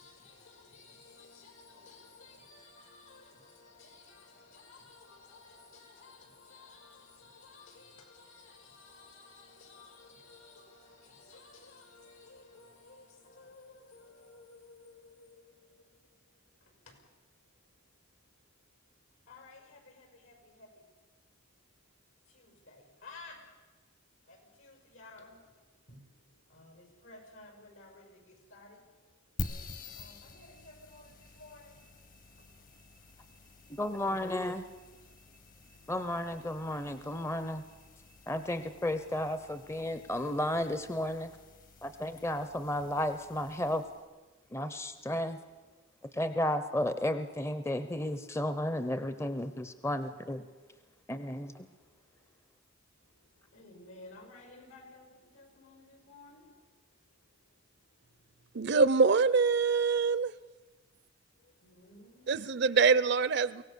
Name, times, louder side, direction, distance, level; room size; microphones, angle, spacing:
voice 1, 0.0-17.3 19.3-20.9 22.2-23.5 24.2-33.8 35.0-35.1 35.7-35.8 42.5-42.6 51.7-52.3 53.0-58.7 61.4-63.3, left 3 dB, 80° left, 5.9 m, -56 dB
sound 1, 29.4-44.1, left 2 dB, 45° left, 1.2 m, -48 dB
voice 2, 33.7-34.6 35.9-37.6 38.3-41.3 41.8-43.8 44.5-45.4 46.1-50.4 51.1-51.7, left 1 dB, 15° left, 0.7 m, -33 dB
voice 3, 58.5-60.3 62.3-63.6, right 4 dB, 55° right, 0.6 m, -25 dB
23.0 x 17.0 x 6.8 m
head